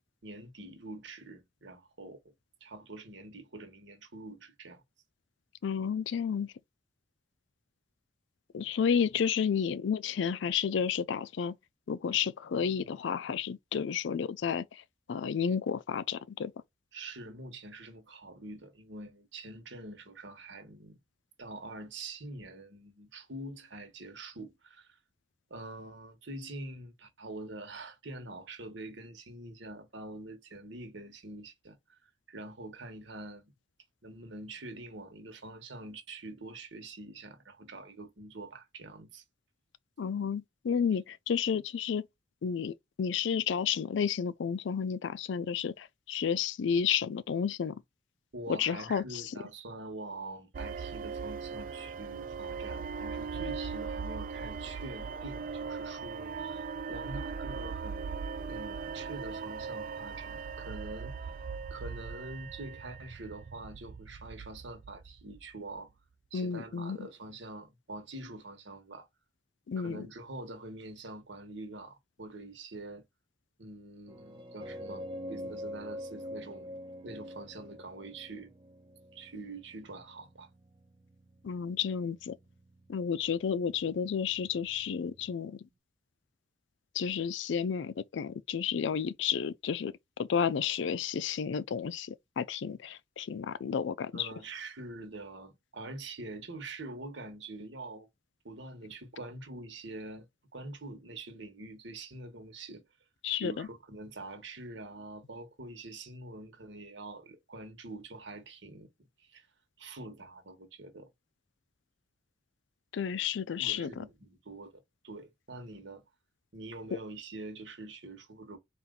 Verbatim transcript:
年底入职，然后差不多是年底或者明年初入职这样子。嗯，这样子。所以就是你目前还是就是打算，如果是可以的话，还是就是说留在呃英国发展，对吧？是，目前是这么考虑的，因为签证手上还到二七年初才结束。嗯，最近把我的电脑设备更新一下，把我的简历更新一下，然后看一看能不能确定往一个方向去多学习一下，然后找一个工作吧，这样子。哦，那你就是就是你你是找什么类型的工作？然后你打算就是学习什么东西呢？我只我还好奇。是打算往 I T 的方向去发展，但是具体的还没有太确定，就是说往哪个很明确的方向发展。可能可能最开始的话就会刷一刷算法题，去往写代码嗯嗯的方向，往技术方向吧。可能嗯之后再会面向管理岗或者一些嗯叫什么 business analysis 那种那种方向的岗位去去去转行吧。嗯，这样子。哎，我觉得我觉得就是就是这种就是写码的岗，就是要一直就是不断的学习新的东西，还挺挺难的，我感觉。嗯，是的，而且就是我感觉要不断的去关注一些关注那些领域最新的东西，比是的。如说可能杂志啊，包括一些新闻，可能也要关注，就还挺复杂的，我觉得。对，是的，是的。做的事情挺多的。对，那你呢？你有没有一些就是学术或者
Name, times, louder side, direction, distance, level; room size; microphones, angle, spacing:
voice 1, 0.2-2.3 2.6-4.8 15.5-15.6 16.9-21.0 21.4-25.0 25.5-31.8 32.0-33.5 34.0-39.2 48.3-58.2 58.5-61.1 61.7-65.9 66.3-69.1 69.8-73.0 73.6-75.0 75.3-76.7 77.0-78.5 79.1-80.5 94.1-98.1 98.4-102.8 103.4-108.9 109.2-109.5 109.8-111.1 113.6-114.7 115.0-116.0 116.5-118.6, right 2 dB, 70° right, 1.3 m, -45 dB
voice 2, 5.6-6.5 8.5-11.5 11.9-14.7 15.1-16.5 40.0-42.0 42.4-47.8 48.6-49.2 66.3-67.0 69.7-70.0 81.4-82.4 82.9-85.6 86.9-89.9 90.2-94.3 103.2-103.7 112.9-114.0 116.9-117.0, left 7 dB, 70° left, 0.4 m, -31 dB
sound 1, 50.5-65.8, right 5 dB, 45° right, 0.3 m, -39 dB
sound 2, 74.1-85.3, equal, 25° right, 0.7 m, -46 dB
4.2 x 2.5 x 3.9 m
head